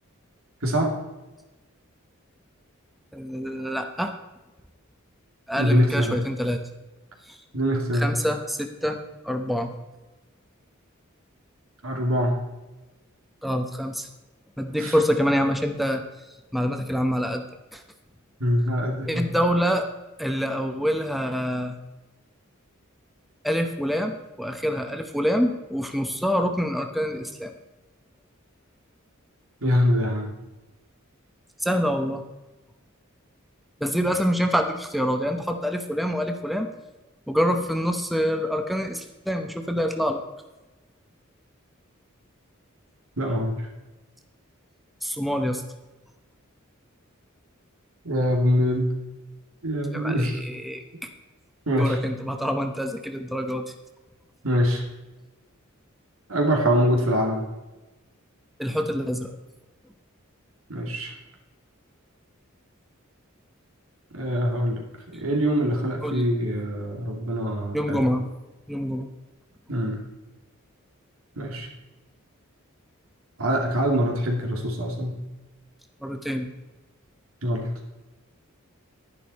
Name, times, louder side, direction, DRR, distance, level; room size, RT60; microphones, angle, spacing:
voice 1, 0.6-0.9 5.6-6.2 7.5-8.1 11.8-12.4 14.8-14.9 18.4-19.3 29.6-30.3 43.2-43.7 48.0-48.9 49.6-50.4 51.7-52.0 54.4-54.8 56.3-57.5 60.7-61.1 64.1-68.1 69.7-70.0 71.4-71.7 73.4-75.2 77.4-77.7, equal, 85° right, 2 dB, 2.5 m, -24 dB
voice 2, 3.1-4.1 5.5-6.6 7.3-7.4 7.9-9.0 9.2-9.7 13.4-14.1 14.6-16.0 16.5-17.5 17.7-17.8 19.1-19.9 20.2-21.8 23.4-27.5 31.6-32.2 33.8-36.7 37.3-40.2 45.0-45.6 49.9-50.8 51.8-53.7 58.6-59.3 66.0-66.2 67.7-68.2 68.7-69.1 76.0-76.5, equal, ahead, 5 dB, 0.8 m, -26 dB
11.0 x 11.0 x 4.1 m, 1.1 s
head